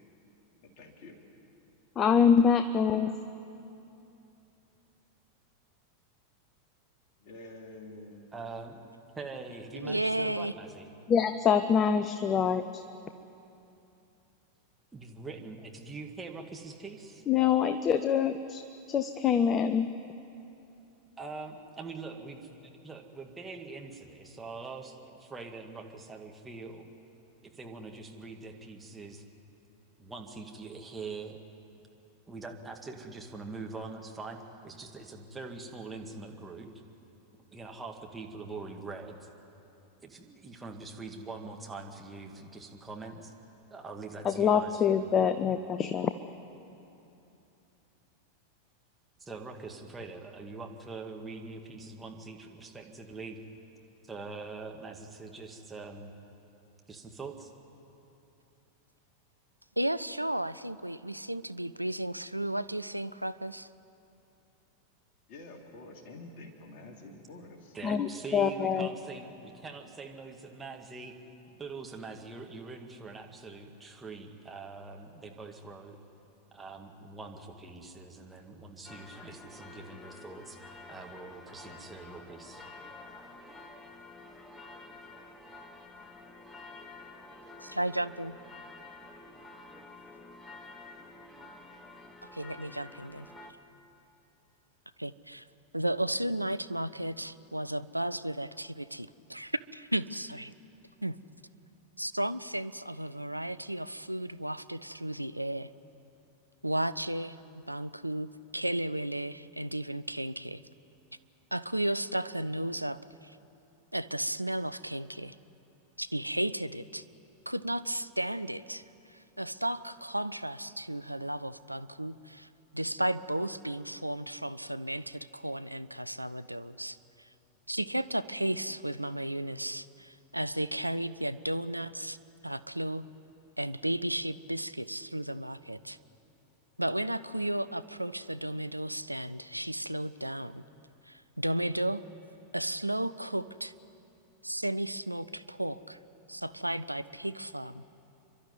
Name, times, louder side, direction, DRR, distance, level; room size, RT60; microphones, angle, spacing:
voice 1, 0.6-1.2 7.2-8.3 65.3-67.8, left 2 dB, 45° left, 1 dB, 3.0 m, -48 dB
voice 2, 2.0-3.1 11.1-12.8 17.3-18.6 18.9-19.9 44.2-46.1 67.8-68.9, left 7 dB, 30° left, 10 dB, 0.7 m, -25 dB
voice 3, 8.3-8.8 9.1-10.9 14.9-17.2 21.2-26.9 27.4-29.2 30.0-31.4 32.3-36.7 37.5-39.3 40.0-43.3 43.7-44.9 49.2-53.4 54.0-56.1 56.9-57.5 67.7-71.2 71.5-76.0 76.5-82.7, right 3 dB, 10° right, 2 dB, 2.0 m, -43 dB
voice 4, 9.7-10.5 59.8-63.7 87.6-88.4 92.3-93.3 95.0-95.5 95.7-100.5 101.0-101.2 102.0-105.7 106.6-107.4 107.7-110.6 111.5-113.4 113.9-115.4 116.0-117.0 117.5-118.8 119.1-127.3 127.7-132.2 132.4-133.1 133.6-136.0 136.8-140.6 141.1-142.0 142.5-143.7 144.4-146.0 146.3-147.9, right 1 dB, 85° right, 14 dB, 0.4 m, -34 dB
sound 1, 78.8-93.5, left 3 dB, 10° left, 1.5 m, -49 dB
29.5 x 12.0 x 9.7 m, 2.8 s
figure-of-eight pair, 90°, 0 cm